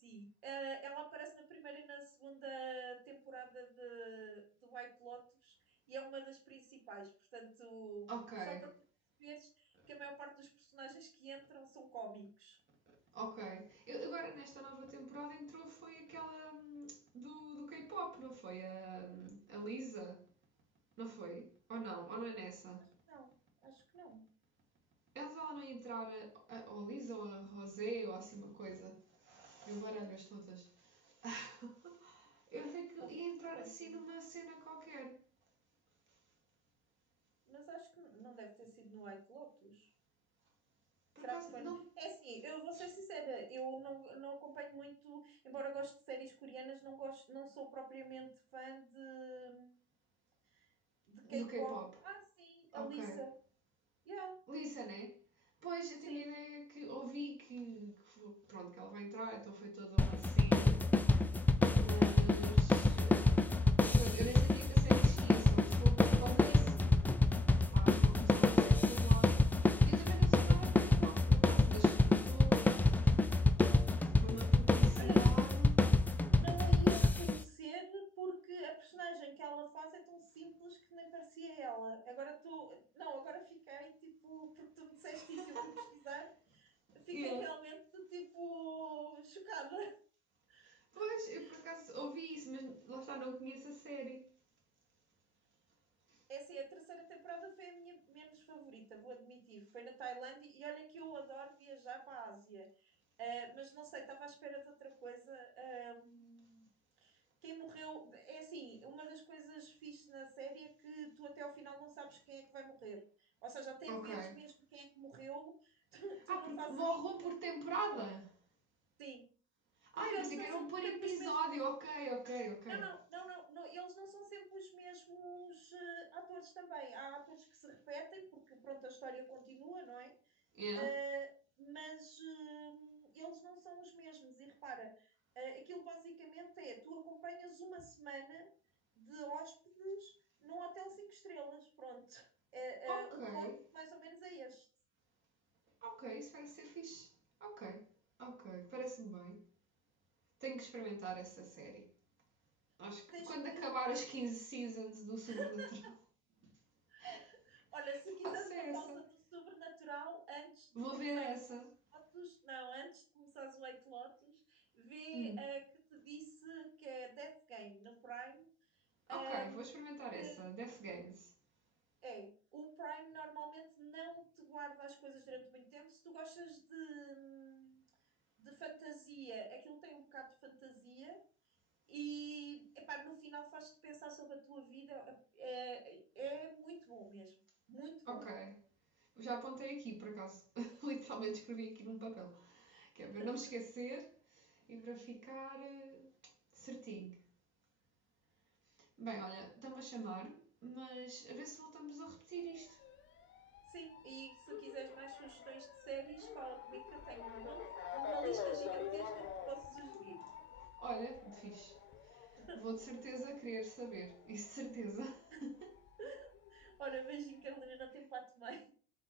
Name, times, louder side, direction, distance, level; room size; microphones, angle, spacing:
voice 1, 0.0-5.5 5.9-8.1 8.5-8.6 9.2-12.6 23.1-23.3 23.6-24.2 33.0-34.0 37.5-39.9 41.2-49.7 51.1-51.8 52.0-53.3 54.1-54.4 56.1-56.2 75.0-75.2 76.4-85.7 86.0-89.9 90.5-90.8 96.3-102.9 103.2-106.7 107.0-116.9 117.9-118.0 119.0-119.2 119.9-121.3 122.7-130.1 130.7-131.3 131.6-135.1 135.4-138.5 139.0-140.1 140.4-144.7 153.1-153.7 155.3-155.9 156.9-159.0 159.3-161.3 162.1-165.6 165.9-168.5 169.1-169.6 170.1-170.4 172.0-177.8 178.4-181.2 181.9-187.3 187.7-188.3 193.0-193.3 203.7-207.6 207.9-210.2 212.4-212.6 216.0-218.7, right 5 dB, 90° right, 1.2 m, -48 dB
voice 2, 8.1-8.7 13.1-20.2 21.0-22.9 25.1-35.2 41.2-41.8 51.2-51.9 52.7-53.2 54.5-55.2 55.6-60.9 61.1-67.2 67.7-69.4 69.7-73.1 74.1-75.9 85.1-85.9 87.1-87.5 90.7-94.3 96.1-96.2 113.9-114.4 116.3-118.3 119.8-122.9 130.5-130.9 142.9-143.6 145.8-147.1 147.4-147.9 148.2-149.4 150.4-151.9 152.8-155.6 157.0-157.3 158.2-159.0 160.7-161.7 165.1-165.4 169.1-171.3 188.1-188.5 189.2-197.2 199.0-202.8 210.8-211.8 212.0-215.7, right 3 dB, 40° right, 2.1 m, -45 dB
sound 1, 60.0-77.4, left 2 dB, 5° left, 0.3 m, -29 dB
Motor vehicle (road) / Siren, 202.4-215.4 215.6-216.8 217.5-217.6 217.8-217.9, left 9 dB, 40° left, 0.6 m, -47 dB
4.4 x 3.8 x 3.1 m
hypercardioid pair, 75°, 29 cm